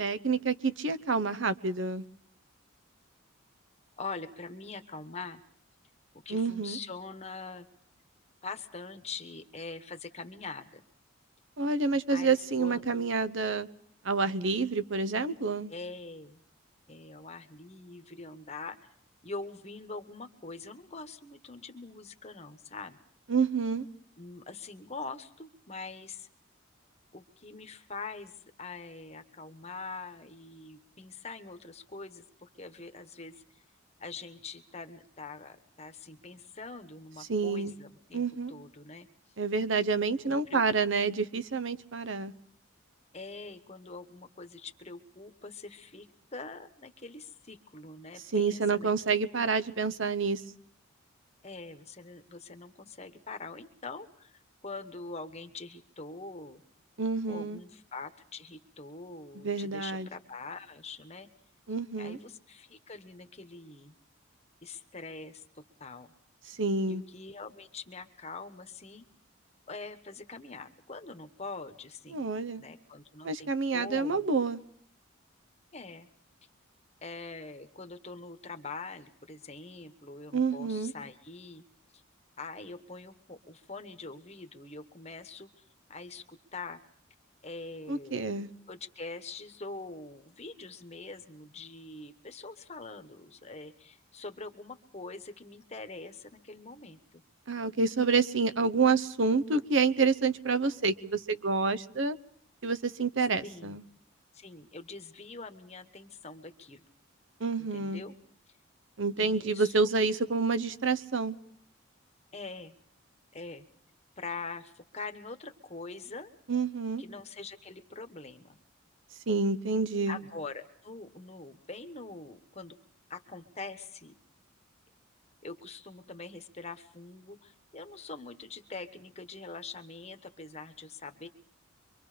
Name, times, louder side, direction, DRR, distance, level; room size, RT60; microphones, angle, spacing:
voice 1, 0.0-2.0 6.3-6.8 11.6-13.7 14.0-15.7 23.3-23.9 37.3-37.7 38.1-38.5 39.4-42.3 48.3-50.4 57.0-57.6 59.4-60.1 61.7-62.2 66.5-67.0 72.1-72.6 73.2-74.6 80.3-80.9 87.9-88.5 97.5-102.2 102.6-103.8 107.4-108.0 109.0-111.4 116.5-117.0 119.3-120.2, right 4 dB, 65° right, 12 dB, 0.9 m, -28 dB
voice 2, 4.0-5.4 6.1-7.7 8.4-10.8 12.1-13.1 15.7-16.4 16.9-18.9 19.2-23.0 24.2-26.3 27.1-33.4 34.0-39.1 40.2-40.6 43.1-48.9 51.4-56.6 57.3-61.3 61.9-63.9 64.6-65.4 65.8-66.1 66.9-69.0 69.7-72.3 72.6-74.3 75.7-76.1 77.0-81.6 81.9-82.0 82.4-85.5 85.9-86.8 87.4-88.3 88.7-97.2 103.4-103.8 104.3-106.8 107.6-108.1 109.1-109.9 112.3-112.7 113.3-113.7 114.2-116.3 117.0-118.6 120.1-122.7 123.1-124.1 125.4-131.3, left 3 dB, 30° left, 8 dB, 1.2 m, -44 dB
24.5 x 24.5 x 5.0 m, 0.63 s
head